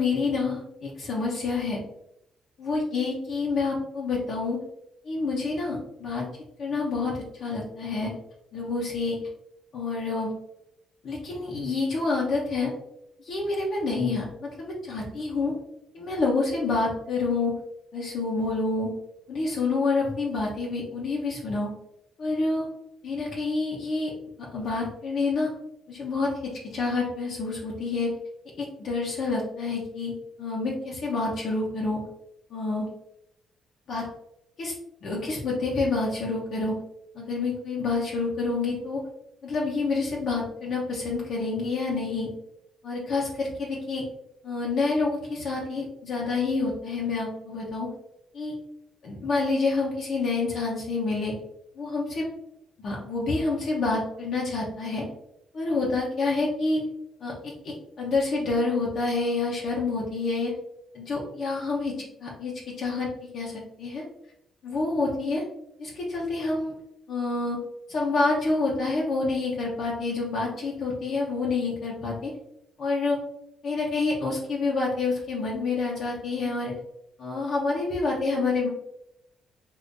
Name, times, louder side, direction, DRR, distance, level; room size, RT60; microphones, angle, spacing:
voice 1, 0.0-1.8 2.6-4.6 5.0-6.2 6.6-8.1 8.5-9.2 9.7-10.3 11.0-12.7 13.2-15.5 15.9-17.5 17.9-18.9 19.3-21.7 22.2-22.7 23.0-24.1 24.4-25.5 25.9-28.1 28.6-30.1 30.4-32.0 32.5-32.9 33.9-34.1 34.6-34.7 35.0-36.7 37.1-39.0 39.4-42.3 42.8-44.1 44.4-47.9 48.3-48.5 49.0-51.3 51.8-52.3 52.8-55.0 55.5-56.8 57.2-60.5 60.9-61.9 62.2-64.0 64.6-65.4 65.8-66.7 67.1-67.6 67.9-72.3 72.8-73.2 73.6-76.7 77.2-78.7, left 3 dB, 60° left, -4 dB, 0.8 m, -28 dB
3.7 x 2.5 x 2.6 m, 0.79 s
cardioid pair, 90°, 0 cm